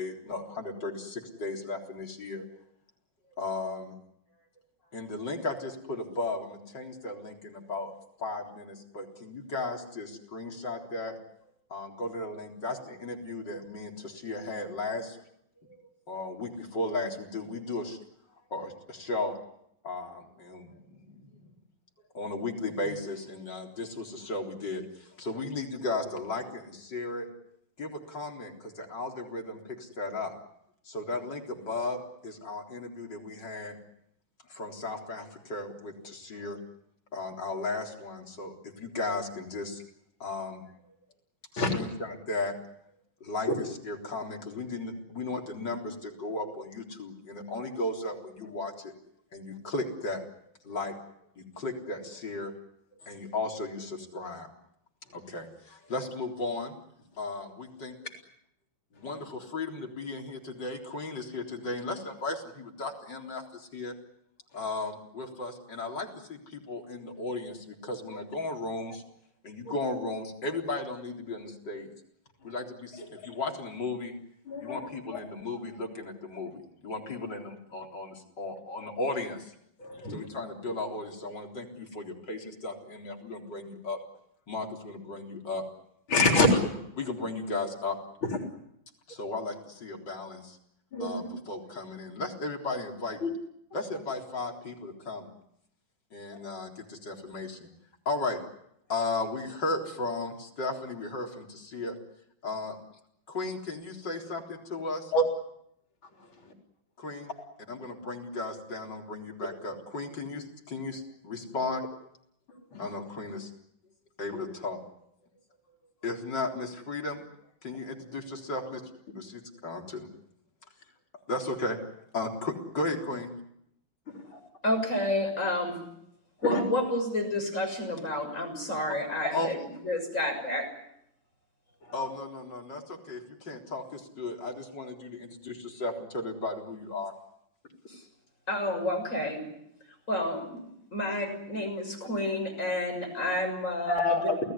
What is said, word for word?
no, one hundred thirty-six days left in this year. Um, in the link I just put above, I'm gonna change that link in about five minutes, but can you guys just screenshot that? Um, go to the link. That's the interview that me and Toshia had last uh, week before last. We do we do a, a show um, and on a weekly basis, and uh, this was the show we did. So we need you guys to like it and share it. Give a comment because the algorithm picks that up. So that link above is our interview that we had from South Africa with Toshia, um, our last one. So if you guys can just um, screenshot that, like it, share, comment, because we didn't we want the numbers to go up on YouTube, and it only goes up when you watch it and you click that like, you click that share, and you also you subscribe. Okay, let's move on. Uh, we think wonderful freedom to be in here today. Queen is here today, and let's invite some people. Doctor M F is here um, with us, and I like to see people in the audience because when I go in rooms and you go in rooms, everybody don't need to be on the stage. We like to be. If you're watching a movie, you want people in the movie looking at the movie. You want people in the, on on, the, on on the audience. So we're trying to build our audience. So I want to thank you for your patience, Doctor M F. We're going to bring you up. Marcus, we're going to bring you up. We can bring you guys up. So I like to see a balance uh, for folk coming in. Let's everybody invite, let's invite five people to come and uh, get this information. All right. Uh, we heard from Stephanie. We heard from Toshia. Uh, Queen, can you say something to us? Queen, and I'm going to bring you guys down. I'll bring you back up. Queen, can you can you respond? I don't know if Queen is able to talk. If not, Miss Freedom, can you introduce yourself, Miss She's gone too. That's okay. Uh, go ahead, Queen. Okay. Um, what, what was the discussion about? I'm sorry, I oh. just got back. Oh, no, no, no, that's okay. If you can't talk, it's good. I just wanted you to introduce yourself and tell everybody who you are. Oh, okay. Well, my name is Queen, and I'm uh,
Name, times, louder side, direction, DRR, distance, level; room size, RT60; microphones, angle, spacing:
voice 1, 0.0-2.5 3.2-3.9 4.9-7.9 8.2-11.2 11.7-15.2 15.6-15.8 16.1-18.0 18.5-19.3 19.8-21.5 22.1-27.3 27.8-30.3 30.8-33.8 34.5-36.6 37.1-39.8 40.2-40.6 41.5-42.5 43.2-48.9 49.3-50.2 50.6-50.9 51.4-52.5 53.1-54.5 55.1-56.7 57.2-57.9 58.9-63.9 64.5-69.0 69.4-71.9 72.4-74.1 74.6-79.5 80.1-84.0 84.5-85.6 86.3-86.7 87.0-88.0 89.1-90.6 91.0-93.2 93.7-95.3 96.1-97.7 98.1-98.4 98.9-102.0 102.4-102.8 103.3-105.1 107.0-107.3 107.7-111.8 112.8-113.5 114.2-114.8 116.0-117.2 117.6-118.9 119.1-120.1 121.3-121.8 122.1-123.3 129.3-129.5 131.9-137.1, left 2 dB, 60° left, 1 dB, 4.5 m, -35 dB
voice 2, 74.5-75.2 79.8-80.3 86.1-86.6 88.2-88.3 90.9-91.3 93.2-93.3 105.1-105.2 106.5-106.6 112.7-112.8 114.3-114.4 124.1-124.4 126.4-126.6 131.8-132.0 143.9-144.4, left 1 dB, 85° left, 3 dB, 4.7 m, -26 dB
voice 3, 124.6-125.8 126.4-129.6 129.8-130.6 137.9-138.0 138.5-139.4 140.1-140.6 140.9-144.0, left 1 dB, 40° left, 4 dB, 7.2 m, -30 dB
28.5 x 18.0 x 9.8 m, 0.76 s
omnidirectional pair, 2.2 m